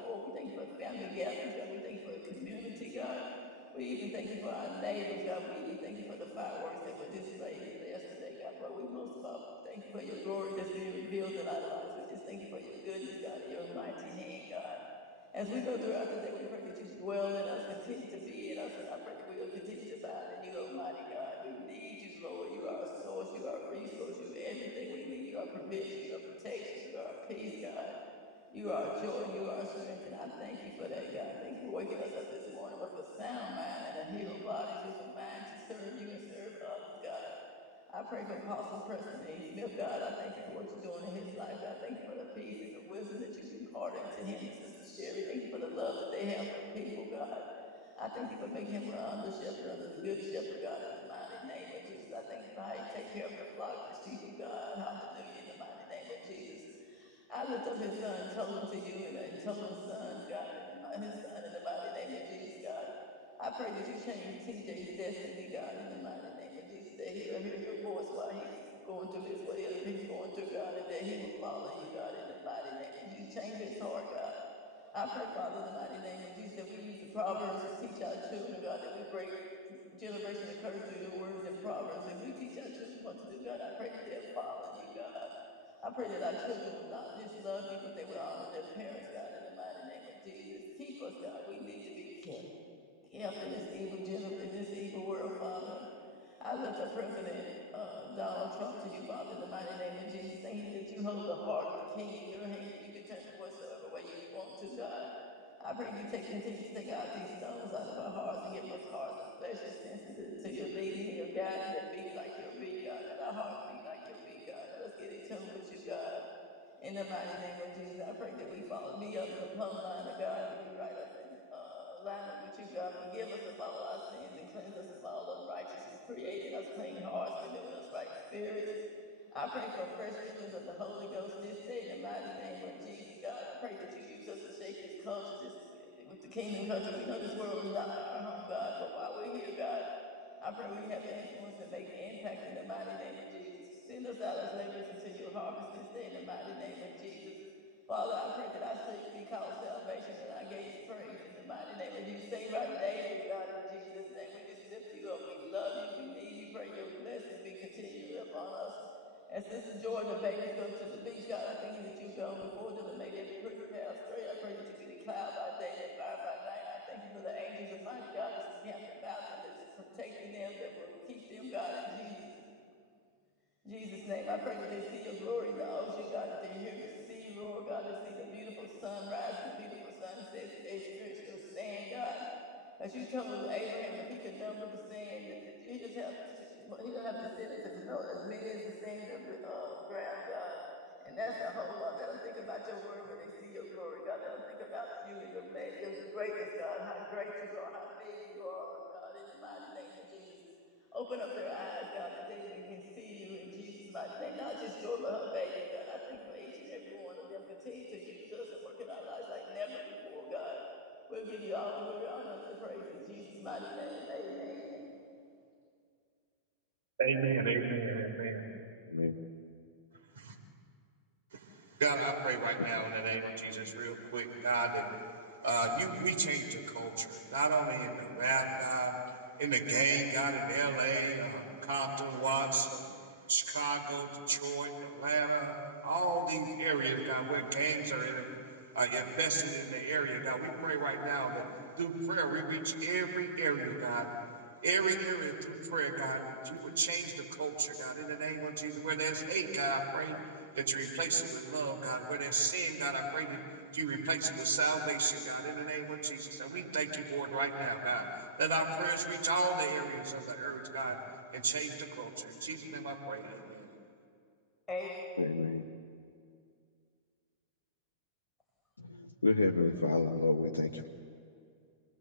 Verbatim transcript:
Lord, we thank you for family gatherings, God. We thank you for the community, God. We even thank you for our neighbors, God. We even thank you for the fireworks that were displayed yesterday, God. But we most of all thank you for your glory that's being revealed in our lives. We just thank you for your goodness, God, and your mighty hand, God. As we go throughout the day, we pray that you dwell in us, continue to be in us, and I pray that we will continue to abide in you, Almighty God. We need you, Lord. You are our source, you are our resource, you are everything we need. You are provision, you are protection, you are our peace, God. You are our joy, you are our strength, and I thank you for that, God. Thank you for waking us up this morning with a sound mind and a healed body, with a mind to serve you and serve others, God. I pray for Apostle Preston A. Smith, God. I thank you for what you're doing in his life, God. Thank you for the peace and the wisdom that you've imparted to him and Sister Sherry. Thank you for the love that they have for people, God. I thank you for making him run under shepherd, under the good shepherd, God, in the mighty name of Jesus. I thank you for how you take care of the flock, the sheep of God. Hallelujah, in the mighty name of Jesus. I lift up his son, Tolan, to you, and Tolan's sons, God, and his son, in the mighty name of Jesus, God. I pray that you change T J's destiny, God, in the mighty name of Jesus, that he'll hear your voice while he's going through his whatever he's going through, God, and that he will follow you, God, in the mighty name of Jesus. Change his heart, God. I pray, Father, in the mighty name of Jesus, that we use the Proverbs to teach our children, God, that we break generational curse through your words and Proverbs, and we teach our children what to do, God. I pray that they'll follow you, God. I pray that our children will not just love you, but they will honor their parents, God, in the mighty name of Jesus. Keep us, God. We need to be kept. Kept in this evil general, in this evil world, Father. I lift up President uh, Donald Trump to you, Father, in the mighty name of Jesus. Thank you that you hold the heart of the king in your hand. You can turn it whatsoever way you want to, God. I pray you take, continue to take out these stones out of our hearts and give us hearts of flesh and sensitive to your leading and your guiding that beat like your beat, God. Let our hearts beat like your beat, God. Let's get in tune with you, God. In the mighty name of Jesus, I pray that we follow me up the plumb line of God and be right up in uh, alignment with you, God. Forgive us of all our sins and cleanse us of all unrighteousness, creating us clean hearts, renewing us right spirits. I pray for fresh feelings of the Holy Ghost this day in the mighty name of Jesus, God. I pray that you use us to shake this culture, this, with the kingdom culture. We know this world is not our home, God, but while we're here, God, I pray we have the influence to make an impact in the mighty name of Jesus. Send us out as laborers into your harvest this day in the mighty name of Jesus. Father, I pray that our streets be called salvation and our gates praise in the mighty name of Jesus. Say right name, God, in Jesus' name. We just lift you up. We love you. We need you. Pray your blessings be continually upon us. As Sister Jordan and the babies go to the beach, God, I thank you that you go before them and make every crooked path straight. I pray that you be the cloud by day and fire by night. I thank you for the angels of mighty God that's encamped about them, that's protecting them, that will keep them, God, in Jesus. Jesus' name, I pray that they see your glory in the ocean, God, that they hear the sea roar, God, they see the beautiful sunrise and the beautiful sunset, that they experience your sand, God. As you told Abraham, if he could number the sand, that you just have to He don't have to sit it to know as many as the sand of the uh, ground, God. And that's a whole lot. Let them think about your word when they see your glory, God. Let them think about you and your, your greatness, God. How great you are, how big you are, God, in the mighty name of Jesus. Open up their eyes, God, that they can see you in Jesus' mighty name. Not just your little baby, God. I think for each and every one of them, continue to use us and work in our lives like never before, God. We'll give you all the glory, honor, and praise in Jesus' mighty name. Amen. Amen, amen, amen, amen. God, I pray right now in the name of Jesus, real quick, God, that uh, you we change the culture, not only in the rap, God, in the game, God, in L A, uh, Compton, Watts, uh, Chicago, Detroit, Atlanta, all these areas, God, where gangs are in, uh, infested in the area, God. We pray right now that through prayer we reach every area, God. Every area through prayer, God, that you would change the culture, God, in the name of Jesus. Where there's hate, God, I pray that you replace it with love, God. Where there's sin, God, I pray that you replace it with salvation, God, in the name of Jesus. And we thank you for it right now, God. Let our prayers reach all the areas of the earth, God, and change the culture. In Jesus' name I pray, amen. Amen. Dear Heavenly Father, Lord, we thank you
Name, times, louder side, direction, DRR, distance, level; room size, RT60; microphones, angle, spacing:
voice 1, 0.0-3.3 3.7-14.8 15.3-28.0 28.5-37.3 37.9-47.4 47.7-62.9 63.4-74.4 74.7-79.3 79.7-85.3 85.6-92.4 93.0-95.8 96.1-105.1 105.6-116.3 116.8-128.7 129.3-135.6 136.0-139.9 140.4-147.4 147.9-158.8 159.3-172.3 173.6-182.2 182.8-190.6 191.0-200.4 200.9-210.6 211.1-214.9 264.7-264.9, left 2 dB, 15° left, -3 dB, 5.7 m, -42 dB
voice 2, 217.0-218.4 220.2-220.3 221.3-225.0 225.4-232.9 233.3-235.5 235.8-238.3 238.7-241.4 241.8-244.3 244.6-253.4 253.7-258.1 258.4-261.0 261.3-263.7, right 4 dB, 60° right, 2 dB, 4.4 m, -33 dB
voice 3, 265.2-265.6 268.8-270.9, left 3 dB, 80° left, 5 dB, 1.0 m, -30 dB
28.0 x 20.5 x 8.3 m, 2.2 s
figure-of-eight pair, 90°, 0 cm